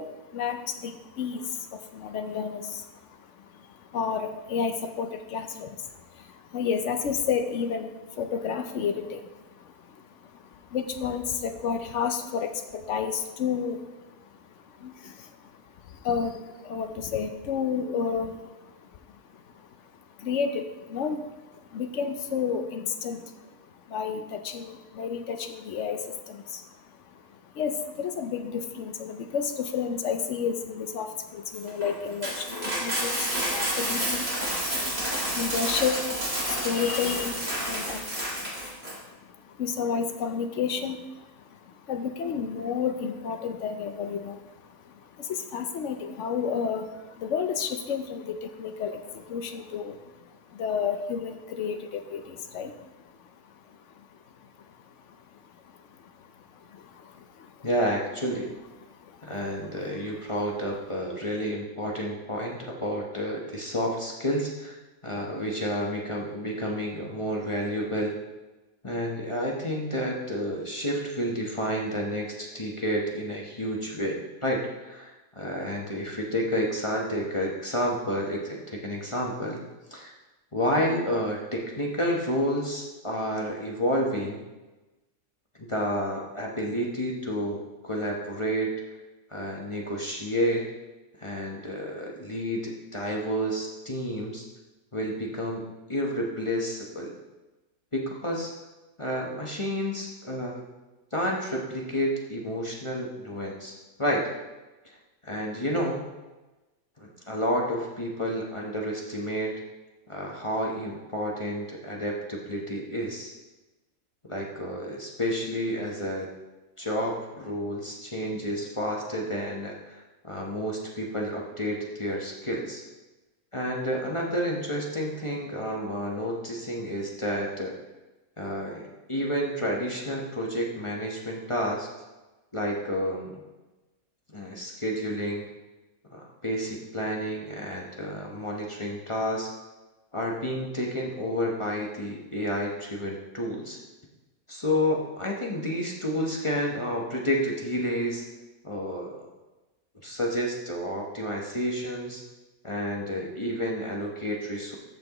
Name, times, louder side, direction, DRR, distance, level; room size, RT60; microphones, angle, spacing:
voice 1, 0.0-19.0 19.3-54.5 54.8-57.7 58.9-59.4, left 6 dB, 65° left, 8 dB, 0.9 m, -32 dB
Coin (dropping), 31.5-38.9, equal, 45° right, 3.7 m, -30 dB
voice 2, 57.6-58.5 59.2-64.8 65.0-68.2 68.8-79.6 79.9-80.1 80.5-84.4 85.6-88.7 89.3-90.7 91.2-94.4 94.9-95.6 95.9-97.1 97.9-98.5 99.0-100.6 101.1-104.3 105.2-106.1 107.0-109.6 110.1-113.3 114.3-116.3 116.8-120.0 120.2-122.8 123.5-127.8 128.4-131.9 132.5-133.4 134.3-135.5 136.1-139.5 140.1-143.8 144.5-148.3 148.6-149.3 150.0-152.2 152.6-154.8, equal, 25° left, -2 dB, 0.9 m, -30 dB
14.0 x 5.9 x 3.0 m, 1.1 s
omnidirectional pair, 1.5 m